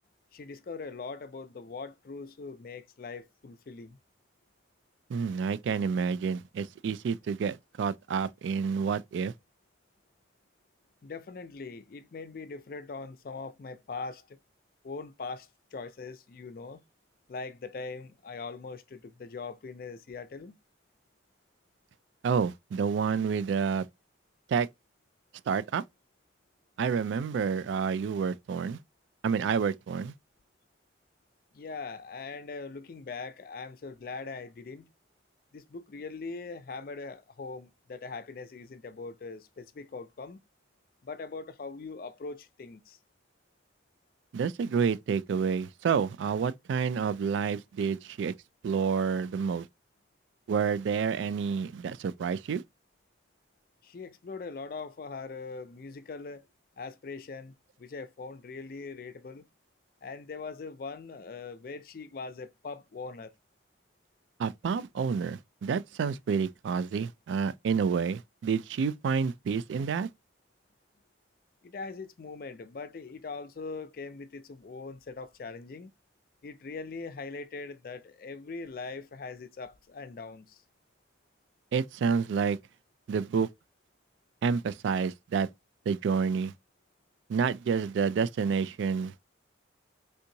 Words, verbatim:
She discovered a lot about the what truly makes life fulfilling. Hmm, I can imagine. It's easy to get caught up in what if. Definitely, it made me different on some of my past own past choices, you know, like the time I almost took the job in uh, Seattle. Oh, the one with the tech startup? I remember uh, you were torn. I mean, I were torn. Yeah, and uh, looking back, I'm so glad I didn't. This book really hammered uh, home that happiness isn't about a specific outcome, but about how you approach things. That's a great takeaway. So, uh, what kind of lives did she explore the most? Were there any that surprised you? She explored a lot of her uh, musical aspiration, which I found really relatable. And there was a one uh, where she was a pub owner. A pub owner. That sounds pretty cozy. Uh, in a way, did she find peace in that? It has its movement, but it also came with its own set of challenging. It really highlighted that every life has its ups and downs. It sounds like the book emphasized that the journey, not just the destination.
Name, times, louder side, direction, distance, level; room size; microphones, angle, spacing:
voice 1, 0.3-4.0 11.0-14.4 14.8-16.8 17.3-20.6 31.5-34.9 35.5-40.4 41.0-43.0 53.8-56.4 56.8-59.5 60.0-63.3 71.6-75.9 76.4-80.6, left 4 dB, 50° left, 0.4 m, -41 dB
voice 2, 5.1-9.3 22.2-23.9 24.5-24.7 25.5-25.8 26.8-28.8 29.2-30.1 44.3-48.3 48.6-49.7 50.5-52.6 64.4-70.1 81.7-82.6 83.1-83.5 84.4-85.5 85.9-86.5 87.3-89.1, right 6 dB, 80° right, 0.3 m, -29 dB
3.4 x 2.8 x 2.6 m
head